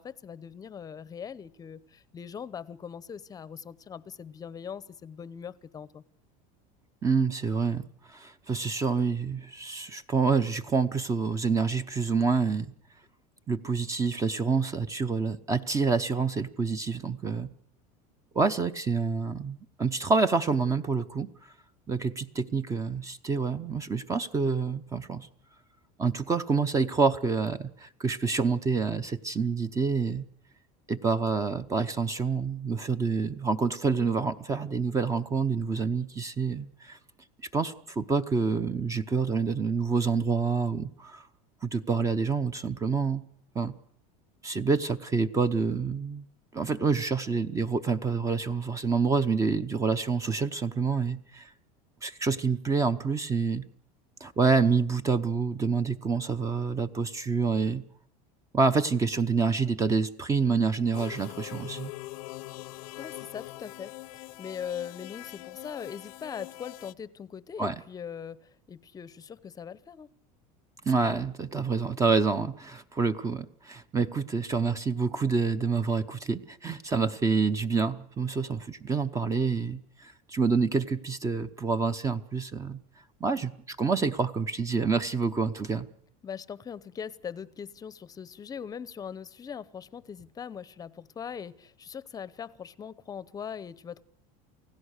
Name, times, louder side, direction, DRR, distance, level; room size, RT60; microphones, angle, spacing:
voice 1, 0.0-6.0 63.0-70.1 86.2-94.0, left 7 dB, 20° left, 17 dB, 0.8 m, -41 dB
voice 2, 7.0-12.7 13.5-17.5 18.3-21.3 21.9-25.3 26.0-30.2 30.9-37.0 37.5-41.3 41.6-43.2 43.5-43.7 44.4-46.3 46.5-51.5 52.0-53.6 54.2-57.8 58.5-61.9 67.6-67.7 70.8-82.8 83.2-85.9, right 4 dB, 15° right, 11 dB, 0.8 m, -27 dB
sound 1, 60.9-66.9, left 19 dB, 85° left, 0.9 m, -43 dB
29.0 x 16.5 x 6.6 m, 0.65 s
supercardioid pair, 145°, 18 cm